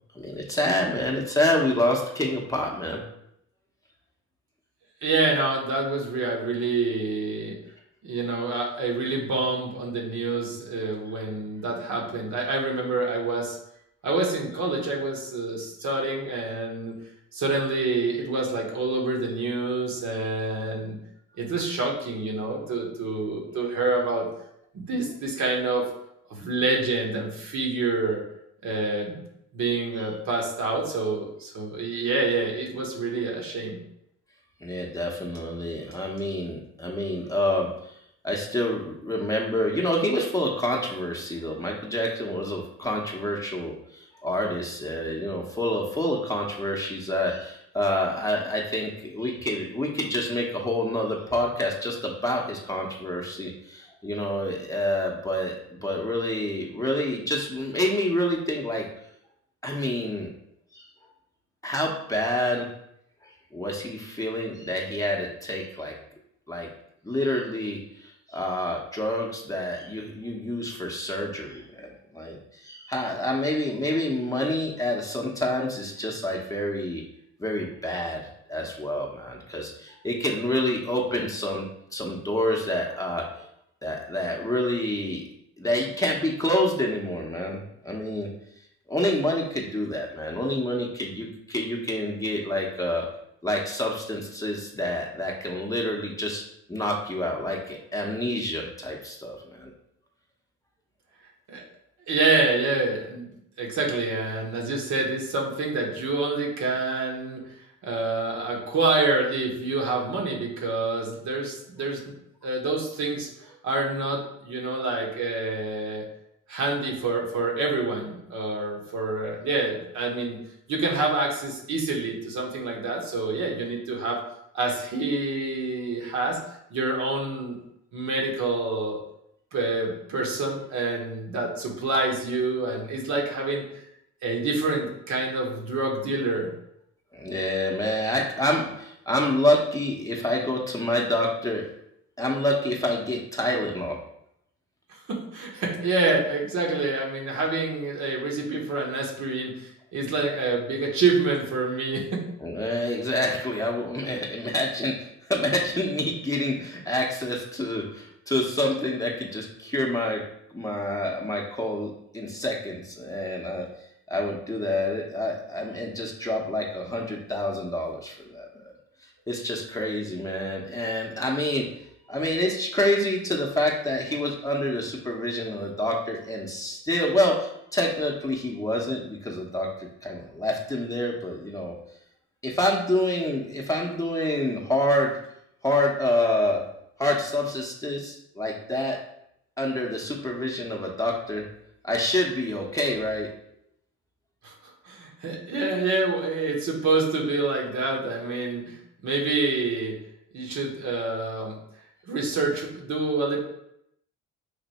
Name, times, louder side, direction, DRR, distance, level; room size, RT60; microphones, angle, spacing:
voice 1, 0.1-3.0 30.0-30.1 34.6-37.9 38.2-58.9 59.6-60.3 60.7-60.8 61.6-62.7 63.2-65.9 66.5-66.7 67.0-77.0 77.4-78.2 78.5-81.7 81.9-83.4 83.8-85.2 85.6-88.3 88.9-93.1 93.4-96.4 96.7-99.7 137.1-141.7 142.2-144.0 152.4-160.2 160.5-163.7 164.1-168.7 169.3-171.6 172.1-181.7 182.4-185.2 185.6-186.6 187.0-189.0 189.6-191.4 191.8-193.3, left 1 dB, 10° left, 0 dB, 0.7 m, -27 dB
voice 2, 5.0-7.6 8.0-13.6 14.0-16.9 17.3-21.0 21.4-24.3 24.7-25.8 26.3-28.2 28.6-29.2 29.5-33.8 101.5-101.6 102.1-103.3 103.6-107.4 107.8-112.2 112.4-113.3 113.6-116.0 116.5-120.4 120.7-124.2 124.5-126.4 126.7-127.6 127.9-129.0 129.5-133.6 134.2-136.5 145.1-152.3 194.4-194.5 194.8-199.9 200.3-201.6 202.1-203.4, right 3 dB, 70° right, 0 dB, 1.0 m, -27 dB
3.3 x 2.6 x 4.0 m, 0.75 s
cardioid pair, 90°, 30 cm